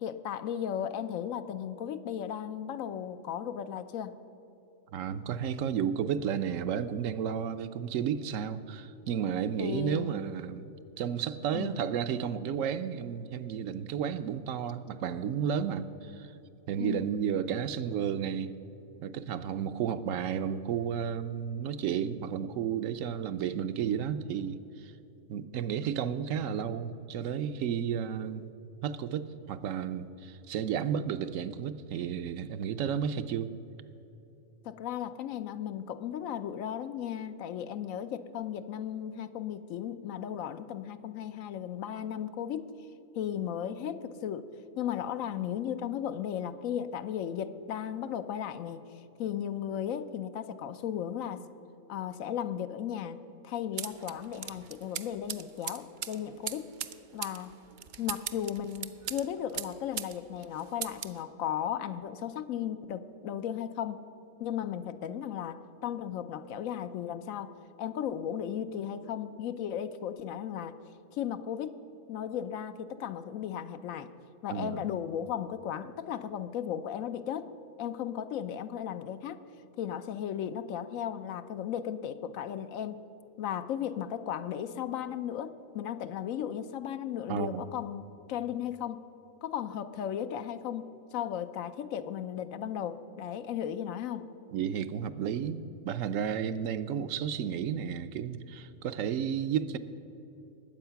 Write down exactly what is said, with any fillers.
Hiện tại bây giờ em thấy là tình hình Covid bây giờ đang bắt đầu có rục rịch lại chưa? À, có hay có vụ Covid lại nè, bởi em cũng đang lo, em cũng chưa biết sao. Nhưng mà em nghĩ nếu Thì mà trong sắp tới á, thật ra thi công một cái quán, em em dự định cái quán em cũng to, mặt bằng cũng lớn mà. Thì em dự định ừ, vừa cả sân vườn này, rồi kết hợp học một khu học bài và một khu ờ, nói chuyện, hoặc là một khu để cho làm việc rồi này kia gì đó, thì em nghĩ thi công cũng khá là lâu cho tới khi ờ, hết Covid, hoặc là sẽ giảm bớt được tình trạng Covid, thì em nghĩ tới đó mới khai trương. thật ra là cái này là mình cũng rất là rủi ro đó nha. Tại vì em nhớ dịch không, dịch năm hai không một chín mà đâu đó đến tầm hai không hai hai là gần ba năm Covid thì mới hết thực sự. Nhưng mà rõ ràng nếu như trong cái vấn đề là cái hiện tại bây giờ dịch đang bắt đầu quay lại này, thì nhiều người ấy, thì người ta sẽ có xu hướng là ờ, sẽ làm việc ở nhà thay vì ra toán để hạn chế cái vấn đề lây nhiễm chéo, lây nhiễm Covid. Và mặc dù mình chưa biết được là cái lần đại dịch này nó quay lại thì nó có ảnh hưởng sâu sắc như đợt đầu tiên hay không, nhưng mà mình phải tính rằng là trong trường hợp nó kéo dài thì làm sao, em có đủ vốn để duy trì hay không. Duy trì ở đây cô chỉ nói rằng là khi mà Covid nó diễn ra thì tất cả mọi thứ nó bị hạn hẹp lại, và Ờ. em đã đổ vốn vào một cái quán, tức là cái vòng cái vốn của em nó bị chết, em không có tiền để em có thể làm những cái khác, thì nó sẽ hệ lụy, nó kéo theo là cái vấn đề kinh tế của cả gia đình em. Và cái việc mà cái quán đấy sau ba năm nữa, mình đang tính là ví dụ như sau ba năm nữa Ờ. liệu có còn trending hay không, có còn hợp thời với giới trẻ hay không so với cái thiết kế của mình định ra ban đầu đấy, em hiểu ý chị nói không? Vậy thì cũng hợp lý. Bởi thành ra em đang có một số suy nghĩ nè, kiểu có thể giúp cho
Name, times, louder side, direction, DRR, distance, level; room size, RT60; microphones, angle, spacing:
voice 1, 0.0-4.2 9.6-10.4 11.5-11.9 16.8-17.1 34.6-42.7 43.2-44.5 44.8-48.8 49.2-51.5 51.9-53.2 53.4-56.7 57.1-57.6 58.0-64.0 64.4-70.8 71.1-71.7 72.1-74.1 74.4-77.5 77.8-79.4 79.8-83.0 83.4-89.0 89.4-94.3, left 9 dB, 90° left, 11 dB, 1.1 m, -35 dB
voice 2, 4.9-10.7 11.0-16.3 16.7-18.5 19.0-24.9 25.3-28.5 28.8-33.5 74.5-74.8 87.3-87.6 94.5-99.8, right 8 dB, 80° right, 11 dB, 1.0 m, -32 dB
sound 1, 53.8-60.2 60.4-61.2, right 8 dB, 65° right, 0.5 m, -39 dB
19.5 x 8.0 x 5.8 m, 2.9 s
omnidirectional pair, 1.4 m